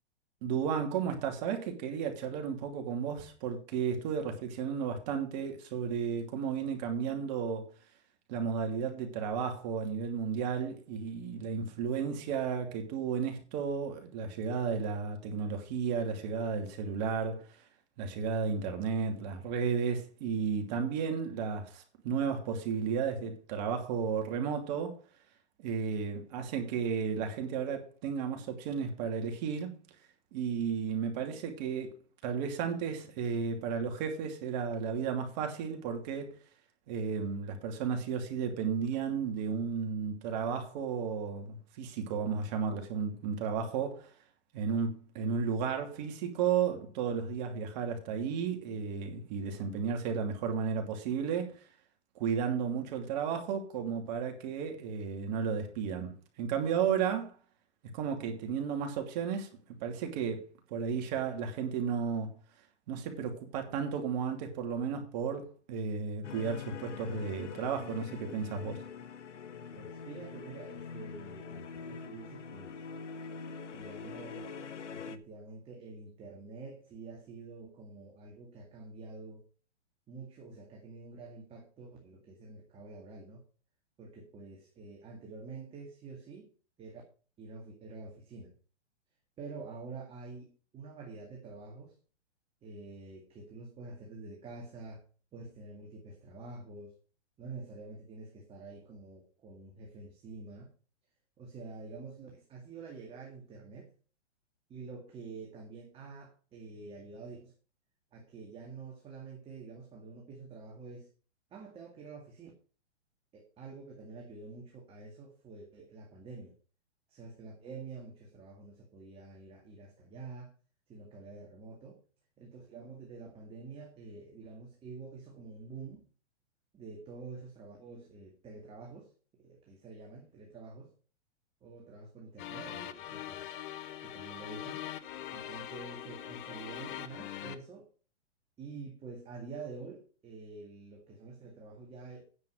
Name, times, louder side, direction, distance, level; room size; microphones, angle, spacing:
voice 1, 0.4-7.7 8.3-17.5 18.0-25.0 25.6-29.8 30.3-32.0 32.2-36.3 36.9-44.1 44.5-51.6 52.2-57.3 57.9-59.5 59.8-62.4 62.9-68.8, right 6 dB, 40° right, 2.7 m, -33 dB
sound 1, 66.2-75.2, left 6 dB, 85° left, 1.1 m, -44 dB
voice 2, 69.7-72.8 73.7-74.5 74.9-79.5 80.1-83.4 84.0-86.5 86.8-87.0 87.4-88.5 89.4-91.9 92.6-95.0 95.3-96.9 97.4-100.7 101.4-103.9 104.7-107.5 108.1-111.1 111.5-112.5 113.3-116.5 117.1-120.5 120.9-122.0 122.4-126.1 126.7-129.1 129.4-130.9 131.6-133.5 134.0-134.8 135.3-137.9 138.6-142.2, right 4 dB, 15° right, 2.0 m, -47 dB
sound 2, 132.4-137.6, left 11 dB, 45° left, 1.0 m, -42 dB
9.8 x 7.2 x 5.6 m
hypercardioid pair, 150°, 35 cm